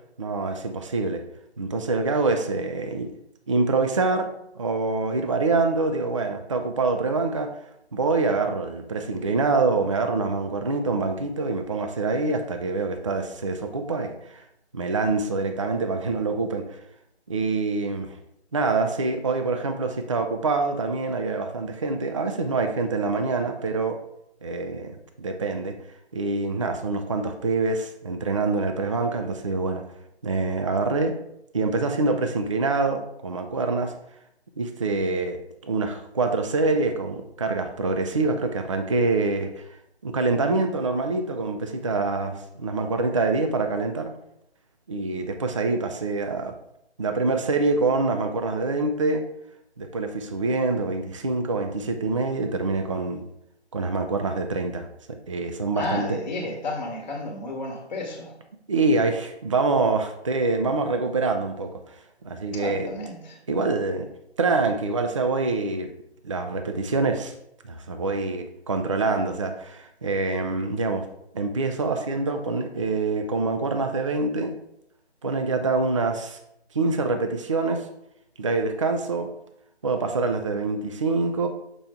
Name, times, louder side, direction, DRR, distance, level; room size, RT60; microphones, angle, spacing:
voice 1, 0.2-1.2 1.6-3.1 3.5-4.3 4.6-7.5 7.9-14.4 14.7-16.8 17.3-18.2 18.5-24.0 24.4-25.8 26.1-29.8 30.2-31.1 31.5-33.9 34.6-35.4 35.7-39.7 40.0-44.1 44.9-46.5 47.0-49.2 49.8-53.2 53.7-54.9 55.3-56.2 58.7-62.0 62.2-62.9 63.5-64.1 64.4-65.9 66.2-67.3 67.6-71.1 71.3-74.5 75.2-76.4 76.7-77.9 78.4-79.3 79.8-81.5, right 3 dB, 30° right, 6 dB, 0.4 m, -25 dB
voice 2, 55.7-58.4 62.6-63.4, left 2 dB, 40° left, 0 dB, 1.1 m, -32 dB
6.7 x 4.4 x 3.6 m, 0.79 s
figure-of-eight pair, 150°, 33 cm